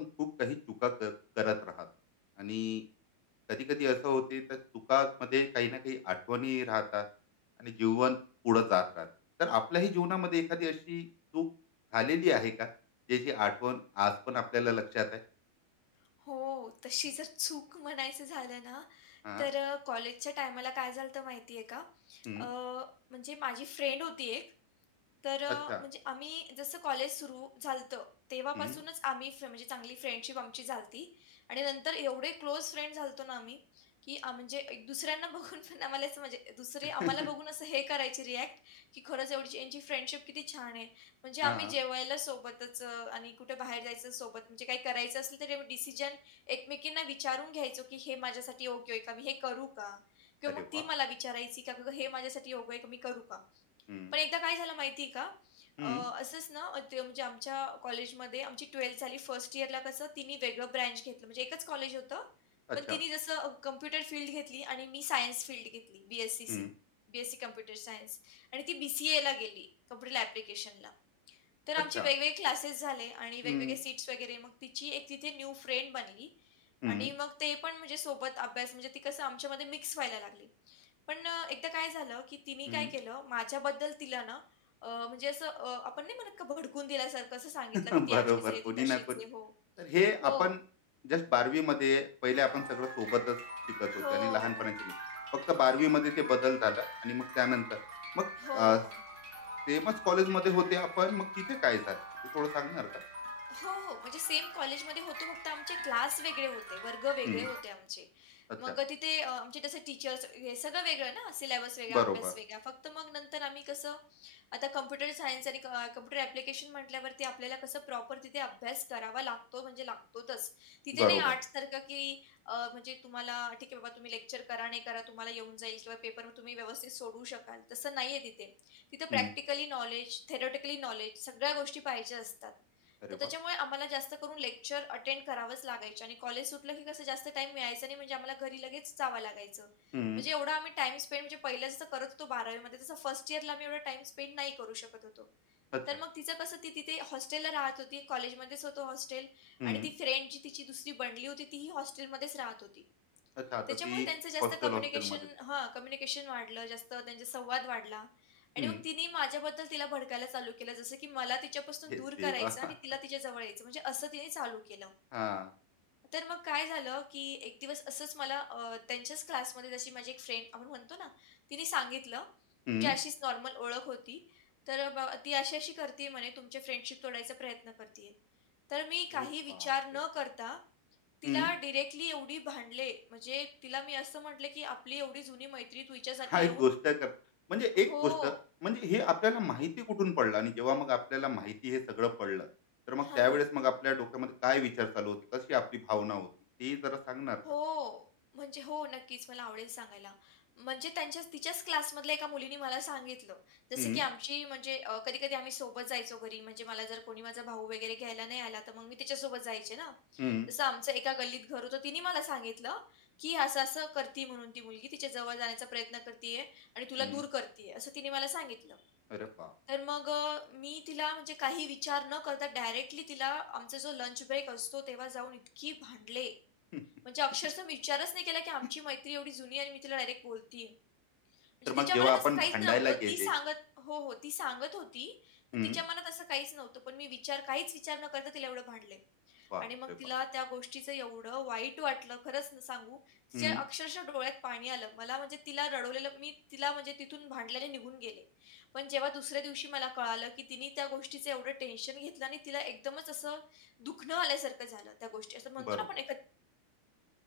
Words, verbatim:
खूप काही चुका कर करत राहतो. आणि कधी कधी असं होते तर चुकामध्ये काही ना काही आठवणी राहतात आणि जीवन पुढं जात राहतं. तर आपल्याही जीवनामध्ये एखादी अशी चूक झालेली आहे का, ज्याची आठवण आज पण आपल्याला लक्षात आहे? हो, तशी जर चूक म्हणायचं झालं ना, हा. तर अ, कॉलेजच्या टायमाला काय झालं होतं माहिती आहे का? अ, हम्म. म्हणजे माझी फ्रेंड होती एक, तर अ, अच्छा. म्हणजे आम्ही जसं कॉलेज सुरू झालं होतं, हम्म. तेव्हापासूनच आम्ही फ म्हणजे चांगली फ्रेंडशिप आमची झाली आणि नंतर एवढे क्लोज फ्रेंड झालो होतो ना आम्ही, की अ, म्हणजे एक दुसऱ्यांना बघून पण आम्हाला असं म्हणजे दुसरे आम्हाला बघून असं हे करायचे रिएक्ट, की खरंच एवढी यांची फ्रेंडशिप किती छान आहे. म्हणजे आम्ही हा. जेवायला सोबतच अ, आणि कुठे बाहेर जायचं सोबत, म्हणजे काही करायचं असेल तरी आम्ही डिसिजन एकमेकींना विचारून घ्यायचो, की हे माझ्यासाठी योग्य आहे का? मी हे करू का? किंवा अरे मग ती वा. मला विचारायची का, "गं, हे माझ्यासाठी योग्य आहे का? मी करू का?" हम्म. पण एकदा काय झालं माहिती आहे का? अ, हम्म. असंच ना अ, ते म्हणजे आमच्या कॉलेजमध्ये आमची बारावी झाली. फर्स्ट इयरला कसं तिने वेगळं ब्रँच घेतलं. म्हणजे एकच कॉलेज होतं. पण अच्छा. तिने जसं कॉम्प्युटर फील्ड घेतली आणि मी सायन्स फील्ड घेतली. बी-एस-सी-सी, हम्म. बी-एस-सी कॉम्प्युटर सायन्स आणि ती बी-सी-एला गेली, कॉम्प्युटर ॲप्लिकेशनला. तर आमचे अच्छा. वेगवेगळे क्लासेस झाले आणि वेगवेगळे हम्म. सीट्स वगैरे. मग तिची एक तिथे न्यू फ्रेंड बनली आणि हम्म. मग ते पण म्हणजे सोबत अभ्यास म्हणजे ती कसं आमच्यामध्ये मिक्स व्हायला लागली. पण अ, एकदा काय झालं, की तिने काय हम्म. केलं माझ्याबद्दल तिला ना अ, म्हणजे असं अ, आपण नाही म्हणत का भडकून दिल्यासारखं असं सांगितलं, की "ती अशीच बरोबर. आहे, ती कोणी ना तशीच कोणी. आहे." हो. तर हे हो. आपण जस्ट बारावी मध्ये पहिले आपण सगळं सोबतच शिकत होते आणि हो. लहानपणाचे मित्र. फक्त बारावी मध्ये ते बदल झाला आणि मग त्यानंतर मग हो. सेमच कॉलेजमध्ये होते आपण. मग तिथे काय झालं ते थोडं सांगणार का? हो, हो. म्हणजे सेम कॉलेजमध्ये होतो, फक्त आमचे क्लास वेगळे होते, वर्ग वेगळे हम्म. होते आमचे. अच्छा. मग अ, तिथे अ, आमचे तसे टीचर्स हे सगळं वेगळं ना, सिलेबस वेगळा, अभ्यास बरोबर. वेगळा. फक्त मग नंतर आम्ही कसं आता कॉम्प्युटर सायन्स आणि कॉम्प्युटर ॲप्लिकेशन म्हटल्यावरती आपल्याला कसं प्रॉपर तिथे अभ्यास करावा लागतो, म्हणजे लागतोच. तिथे नाही बरोबर. आर्ट्ससारखं की अ, म्हणजे तुम्हाला ठीक आहे बाबा तुम्ही लेक्चर करा, नाही करा, तुम्हाला येऊन जाईल किंवा पेपर तुम्ही व्यवस्थित सोडवू शकाल, तसं नाहीये तिथे. तिथं हम्म. प्रॅक्टिकली नॉलेज, थेरॉटिकली नॉलेज सगळ्या गोष्टी पाहिजे असतात. अरे तर वा. त्याच्यामुळे आम्हाला जास्त करून लेक्चर अटेंड करावंच लागायचे आणि कॉलेज सुटलं की कसं जास्त टाईम मिळायचा नाही, म्हणजे आम्हाला घरी लगेच जावं लागायचं. हम्म. म्हणजे एवढा आम्ही टाईम स्पेंड म्हणजे पहिलं जसं करत होतो बारावी मध्ये, तसं फर्स्ट इयरला आम्ही एवढा टाईम स्पेंड नाही करू शकत होतो. तर अच्छा. मग तिचं कसं ती तिथे हॉस्टेलला राहत होती, कॉलेजमध्येच होतं हॉस्टेल आणि हम्म. ती फ्रेंड जी तिची दुसरी बनली होती, तीही हॉस्टेलमध्येच राहत होती. अच्छा. आता ती त्याच्यामुळे त्यांचं जास्त हॉस्टेल कम्युनिकेशन हॉस्टेलमध्ये. हां, कम्युनिकेशन वाढलं, जास्त त्यांचा संवाद वाढला आणि मग हम्म. तिने माझ्याबद्दल तिला भडकायला चालू केलं. जसं की मला तिच्यापासून हे दूर देवा. करायचं आणि तिला तिच्या जवळ यायचं. म्हणजे असं तिने चालू केलं. हा. तर मग काय झालं, की एक दिवस असंच मला अ, त्यांच्याच क्लासमध्ये जशी माझी एक फ्रेंड आपण म्हणतो ना, तिने सांगितलं, म्हणजे हम्म. अशीच नॉर्मल ओळख होती. तर ब ती अशी-अशी करतीये म्हणे, तुमची फ्रेंडशिप तोडायचा प्रयत्न करतीये. तर मी अरे काही विचार बापरे. न करता तिला हम्म. डायरेक्टली एवढी भांडले, म्हणजे तिला मी असं म्हटले, की "आपली एवढी जुनी मैत्री तू हा हिच्यासाठी एक येऊन" गोष्ट कर. म्हणजे एक हो. गोष्ट, म्हणजे हे आपल्याला माहिती कुठून पडलं आणि जेव्हा मग आपल्याला माहिती हे सगळं पडलं, तर मग हां, हां. त्यावेळेस मग आपल्या डोक्यामध्ये काय विचार चालू होते, कशी आपली भावना होती, ते जरा सांगणार का? हो. म्हणजे हो, नक्कीच मला आवडेल सांगायला. म्हणजे त्यांच्याच तिच्याच क्लासमधल्या एका मुलीने मला सांगितलं. जसं की हम्म. आमची म्हणजे अ, कधी-कधी आम्ही सोबत जायचो घरी. म्हणजे मला जर कोणी माझा भाऊ वगैरे घ्यायला नाही आला, तर मग मी तिच्यासोबत जायचे ना. हम्म. जसं आमचं एका गल्लीत घर होतं. तिने मला सांगितलं, की असं-असं करती म्हणून ती मुलगी तिच्या जवळ जाण्याचा प्रयत्न करतीये आणि तुला हम्म. दूर करतीये, असं तिने मला सांगितलं. अरे बाप. तर मग अ, मी तिला म्हणजे काही विचार न करता डायरेक्टली तिला आमचा जो लंच ब्रेक असतो, तेव्हा जाऊन इतकी भांडले. म्हणजे अक्षरशः मी विचारच नाही केला, की आमची मैत्री एवढी जुनी आहे आणि मी तिला डायरेक्ट बोलतीये. तर म्हणजे मग तिच्या जेव्हा मनात असं आपण काहीच भांडायला नव्हतं. ती गेले. सांगत हो, हो. ती सांगत होती, पण हम्म. तिच्या मनात असं काहीच नव्हतं. पण मी विचार काहीच विचार न करता तिला एवढं भांडले. आणि बाप मग रे बाप. तिला त्या गोष्टीचं एवढं वाईट वाटलं, खरंच न सांगू, तिच्या हम्म. अक्षरशः डोळ्यात पाणी आलं. मला म्हणजे तिला रडवलेलं मी तिला म्हणजे तिथून भांडल्याने निघून गेले. पण जेव्हा दुसऱ्या दिवशी मला कळालं, की तिने त्या गोष्टीचं एवढं टेन्शन घेतलं आणि तिला एकदमच असं दुखणं आल्यासारखं झालं त्या गोष्टी. असं म्हणतो ना आपण बरोबर.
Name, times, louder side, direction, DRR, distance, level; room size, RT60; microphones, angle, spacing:
voice 1, 0.0-1.9 2.4-2.8 3.5-4.4 4.9-7.1 7.6-8.2 8.4-9.1 9.4-11.1 11.3-11.5 11.9-12.7 13.1-15.2 19.2-19.5 22.3-22.5 25.7-25.8 28.6-28.8 37.0-37.1 41.4-41.7 50.7-50.8 53.9-54.1 55.8-56.0 62.9-63.0 66.5-66.7 72.0-72.1 73.4-73.8 76.8-77.1 82.7-82.9 87.9-89.2 89.8-90.6 91.0-93.4 93.8-94.7 95.5-97.6 98.2-98.3 98.5-98.8 99.7-102.0 102.3-102.9 107.3-107.5 111.9-112.3 121.0-121.2 129.1-129.3 133.1-133.2 139.9-140.2 145.7-145.8 149.6-149.9 153.5-154.1 154.4-155.2 158.6-158.8 161.9-162.7 165.1-165.5 172.7-172.9 181.2-181.5 186.3-187.1 187.5-188.3 188.6-192.5 192.9-196.3 196.6-197.4 203.8-204.0 210.2-210.5 217.0-217.2 219.1-219.5 226.7-226.8 231.7-233.3 235.5-235.8 239.5-239.6 243.3-243.6 255.7-255.9, left 9 dB, 90° left, 7 dB, 3.4 m, -31 dB
voice 2, 16.3-24.4 25.2-28.0 28.3-53.4 54.1-62.2 62.8-66.6 67.1-70.9 71.3-71.4 71.7-76.3 76.9-84.4 84.8-89.5 90.2-90.5 93.9-94.6 98.4-98.9 103.5-132.5 133.2-139.7 140.2-145.3 145.9-152.8 153.7-164.9 166.1-172.3 172.8-178.1 178.7-180.6 181.2-186.6 187.8-188.4 193.0-193.4 197.5-198.1 198.3-218.8 219.7-226.3 227.1-230.7 231.6-239.0 239.3-243.0 243.3-256.2, left 10 dB, 70° left, 5 dB, 2.8 m, -38 dB
sound 1, 92.3-107.6, right 1 dB, 40° right, 1.7 m, -44 dB
9.7 x 5.1 x 4.8 m, 0.37 s
omnidirectional pair, 5.3 m